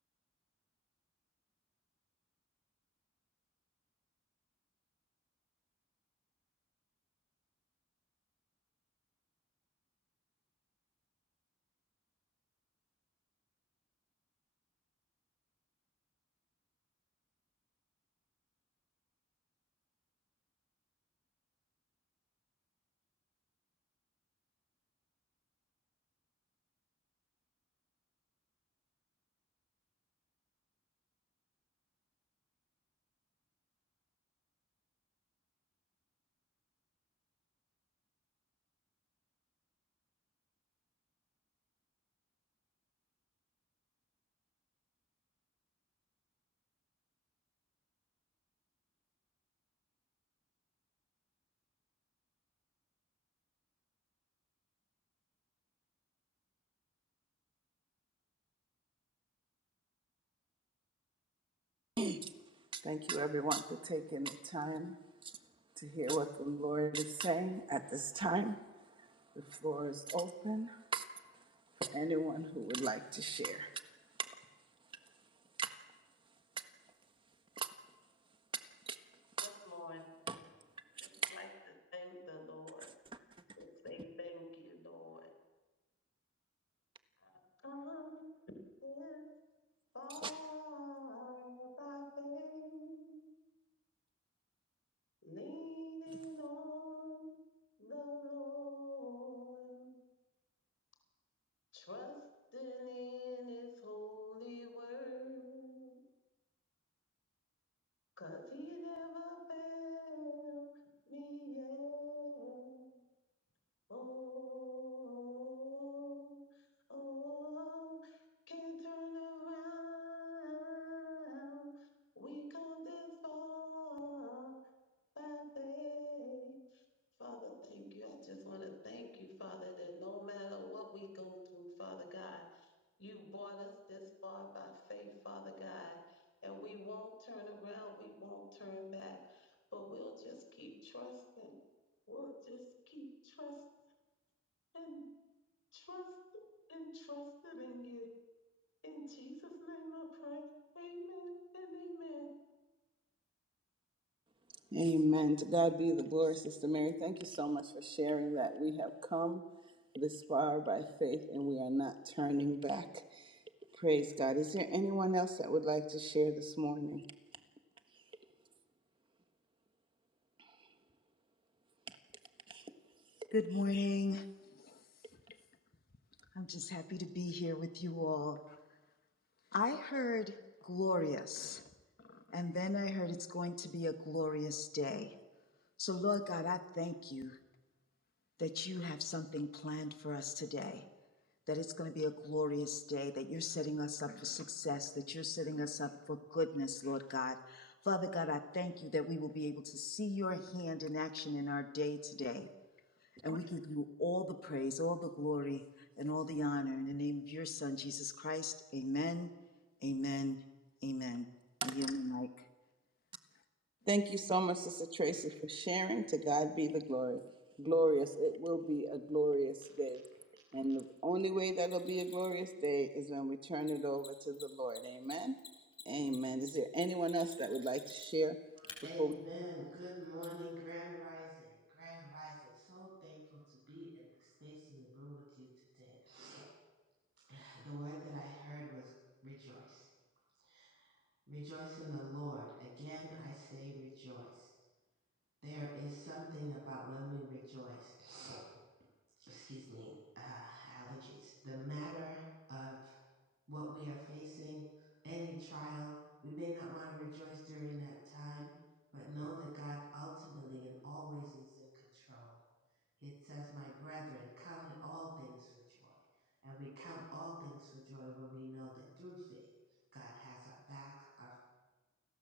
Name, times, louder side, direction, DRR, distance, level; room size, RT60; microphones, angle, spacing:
voice 1, 62.0-62.3 62.7-64.9 65.2-65.3 65.8-68.6 69.0-69.1 69.3-71.0 71.8-73.7 74.2-74.3 75.6-75.7 77.6-77.7 78.9-79.0 79.4-79.5 80.3-80.4 81.0-81.3 90.2-90.3 154.7-159.4 159.9-163.4 163.7-167.0 172.5-172.7 203.2-203.4 211.6-211.7 213.9-217.2 217.6-220.0 220.5-225.4 225.8-228.4 229.0-229.1, right 1 dB, 25° right, 8 dB, 1.5 m, -35 dB
voice 2, 79.4-80.4 81.0-81.5 81.9-82.9 83.5-85.3 87.2-88.3 88.8-89.3 89.9-93.3 95.2-97.4 97.8-100.0 101.7-102.2 102.5-106.0 108.2-110.7 111.1-113.0 113.9-121.9 122.1-124.6 125.1-126.8 127.2-132.7 133.0-141.6 142.1-143.6 144.7-145.0 145.7-146.4 146.7-148.1 148.8-152.3, left 1 dB, 80° left, 7 dB, 4.7 m, -47 dB
voice 3, 173.3-174.3 174.5-174.8 176.3-178.6 179.5-180.3 180.6-181.6 182.0-185.1 185.8-187.4 188.4-190.8 191.5-202.5 203.2-205.6 206.0-209.3 209.8-210.4 210.8-211.3 211.6-212.3, left 2 dB, 50° left, 8 dB, 1.3 m, -38 dB
Mechanisms, 221.6-222.4 223.6-223.7 224.0-224.1 224.3-224.4 224.7-228.3 228.7-228.8 230.2-230.3, left 6 dB, 30° left, 5.5 m, -51 dB
voice 4, 228.6-236.4 237.2-238.9 239.2-239.9 240.4-241.0 241.3-244.5 245.4-248.4 249.2-253.0 253.5-258.5 258.9-262.4 263.0-265.9 266.4-269.5 269.9-271.4, equal, 60° right, -5 dB, 7.4 m, -48 dB
29.0 x 19.5 x 7.6 m, 1.2 s
head